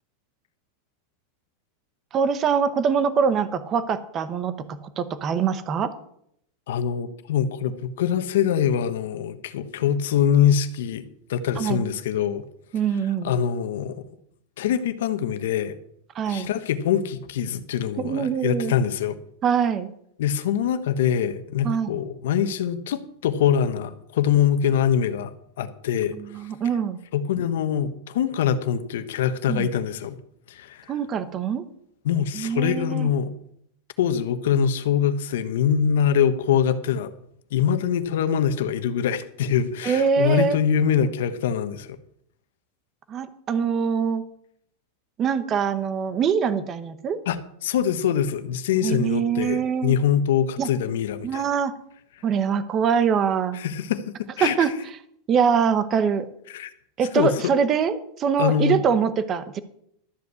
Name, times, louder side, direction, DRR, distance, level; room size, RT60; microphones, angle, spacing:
voice 1, 2.1-5.9 11.6-11.9 12.7-13.3 16.1-16.5 18.0-18.7 19.4-19.9 21.6-21.9 26.1-27.0 29.5-29.7 30.9-31.6 32.3-33.1 39.8-40.6 43.1-44.2 45.2-47.2 48.8-50.0 50.6-50.7 51.2-51.7 52.2-53.6 54.4-54.7 55.3-56.3 57.0-59.6, right 7 dB, 25° right, 13 dB, 0.8 m, -23 dB
voice 2, 6.7-11.0 11.3-12.4 13.2-14.0 14.6-15.8 16.3-19.2 20.2-26.1 27.1-30.2 30.5-30.9 32.0-33.3 34.0-37.1 37.5-42.0 47.3-51.4 53.5-54.0 54.4-54.7 56.5-56.7 57.1-57.3 58.4-58.8, left 8 dB, 75° left, 11 dB, 1.1 m, -24 dB
13.0 x 5.3 x 8.2 m, 0.70 s
supercardioid pair, 165°, 0 cm